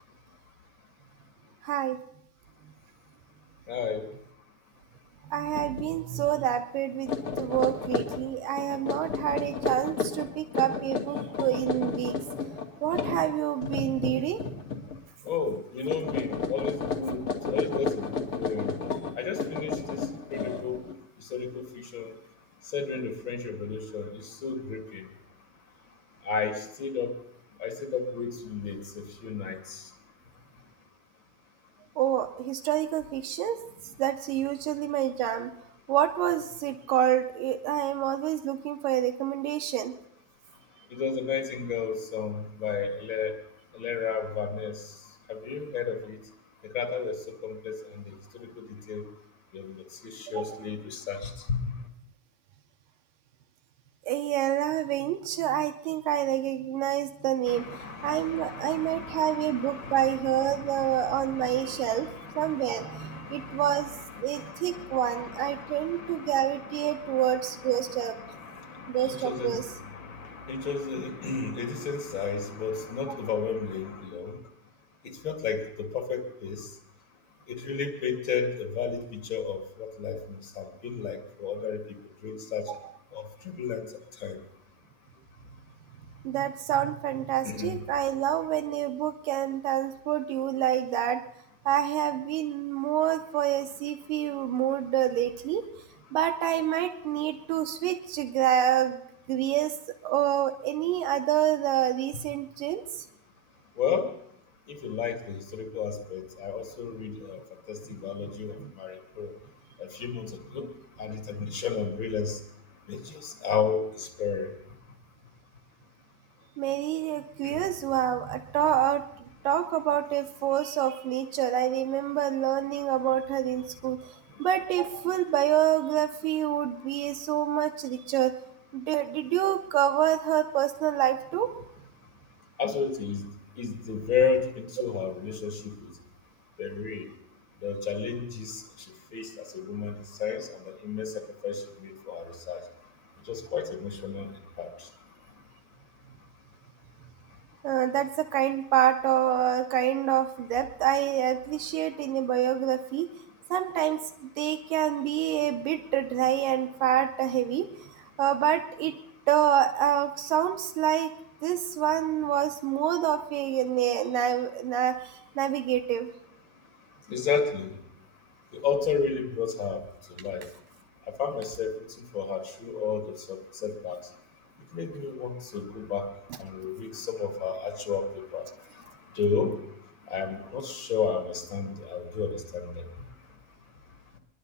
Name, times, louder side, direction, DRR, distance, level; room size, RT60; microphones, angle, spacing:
voice 1, 1.6-2.0 5.2-7.1 7.4-12.2 12.8-14.4 32.0-33.6 34.0-35.5 35.9-39.9 50.3-50.5 54.1-63.9 64.2-68.2 68.9-69.6 82.7-82.8 86.2-91.2 91.6-95.6 96.1-99.0 99.3-99.7 100.0-103.1 108.6-108.7 116.6-124.1 124.4-128.3 128.7-131.5 147.6-153.1 153.5-157.9 158.2-159.0 159.3-161.1 161.4-166.1, right 12 dB, 30° right, 6 dB, 0.6 m, -27 dB
voice 2, 3.7-4.0 15.3-17.2 17.5-18.7 19.2-20.0 20.3-20.8 21.3-22.1 22.7-25.1 26.3-27.1 27.6-28.8 29.2-29.8 40.9-43.3 43.7-44.7 45.3-46.2 46.7-47.1 47.4-49.0 49.5-49.8 50.0-51.6 57.5-74.4 75.2-76.6 77.5-81.8 82.2-82.7 83.1-83.9 84.2-84.4 87.4-87.8 103.8-104.1 104.7-107.4 107.7-109.3 109.8-110.7 111.0-112.4 112.9-114.5 117.4-117.7 132.6-133.3 133.6-135.7 136.6-137.1 137.6-138.6 139.1-141.1 141.4-142.6 143.3-144.3 144.6-144.7 167.1-167.8 168.5-169.8 170.2-170.5 171.1-171.9 172.1-174.0 174.7-176.1 176.4-178.5 179.1-179.5 180.1-182.7, left 6 dB, 65° left, 5 dB, 2.5 m, -32 dB
sound 1, 5.5-5.9 6.2-6.4 6.9-15.0 15.3-15.6 15.9-21.0, left 4 dB, 85° left, 2.5 m, -32 dB
22.0 x 11.5 x 4.1 m, 0.73 s
supercardioid pair, 170°, 45 cm